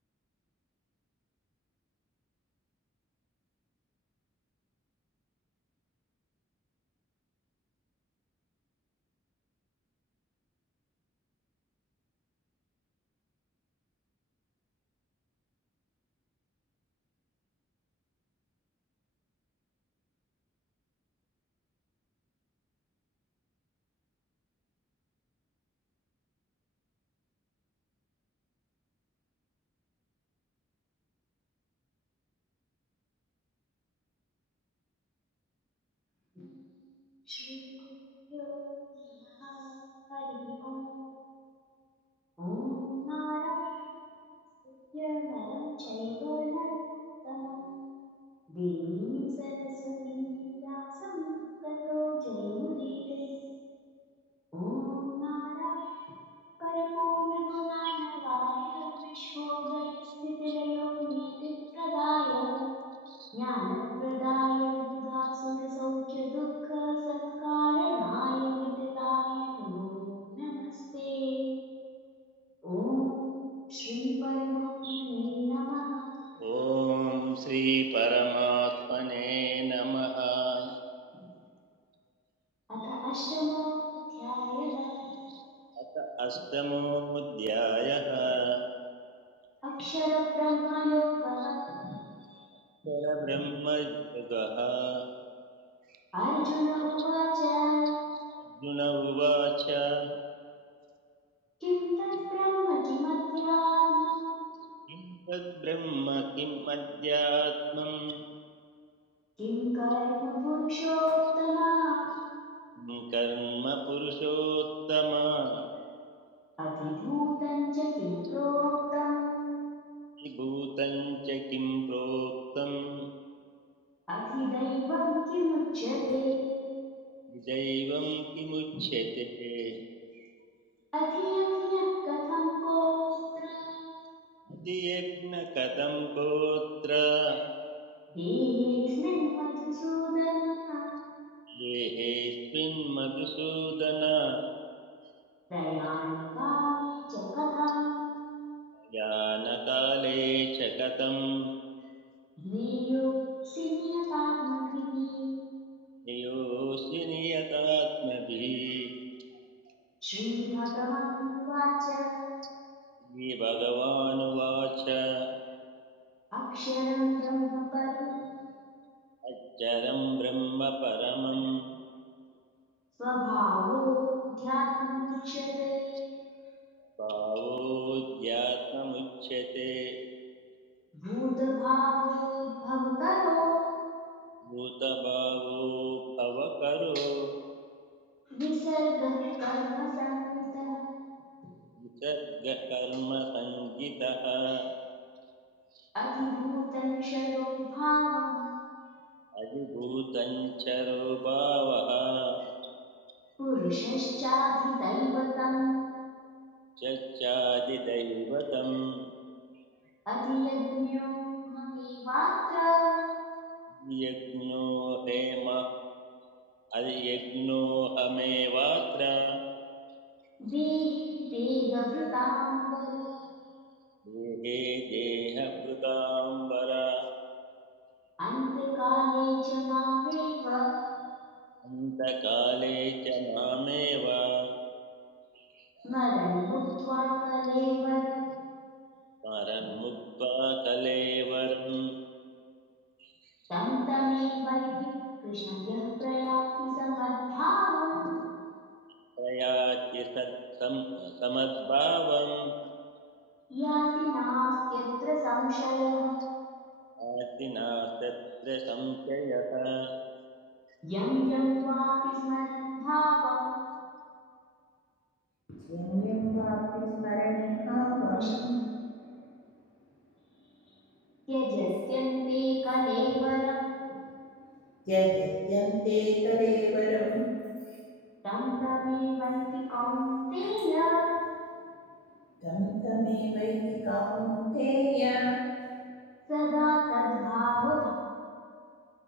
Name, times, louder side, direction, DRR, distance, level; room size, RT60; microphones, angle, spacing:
voice 1, 36.3-36.8 37.3-37.9 38.3-38.7 39.1-39.8 40.1-41.0 42.4-43.8 44.6-47.0 47.2-47.9 48.5-53.4 54.5-56.0 56.6-62.7 63.3-71.5 72.6-73.4 73.7-76.1 82.7-85.2 89.6-92.0 92.3-92.4 96.1-97.9 101.6-104.2 109.4-112.2 116.6-119.6 124.1-126.6 130.9-133.9 138.1-140.9 145.5-148.2 152.4-155.4 160.0-162.4 166.3-168.3 173.0-176.0 181.0-183.6 188.3-190.9 195.9-198.4 203.4-206.0 210.0-213.0 220.4-223.2 228.2-230.9 235.8-238.3 243.5-244.9 245.2-248.2 253.5-256.2 260.8-263.6 268.1-268.5 271.3-273.8 278.2-281.1 286.3-287.9, equal, 5° left, -12 dB, 1.4 m, -30 dB
voice 2, 76.4-80.8 85.3-85.4 85.8-88.6 92.9-95.1 98.6-100.1 104.9-108.2 112.8-115.7 120.2-123.1 127.3-129.8 134.5-137.5 141.5-144.5 148.7-151.6 156.0-158.9 163.1-165.3 169.2-171.8 177.0-180.0 184.4-187.3 188.4-188.5 191.8-194.7 199.3-202.5 206.8-209.1 213.8-215.7 216.7-219.4 224.0-227.1 231.6-234.5 235.8-235.9 239.2-239.9 240.2-242.0 249.2-250.3 250.6-252.6 257.0-258.2 258.4-260.0, right 4 dB, 45° right, 6 dB, 0.5 m, -31 dB
voice 3, 265.5-268.6 274.9-277.3 282.4-285.4, equal, 45° left, -6 dB, 1.0 m, -28 dB
8.9 x 3.5 x 4.0 m, 2.1 s
head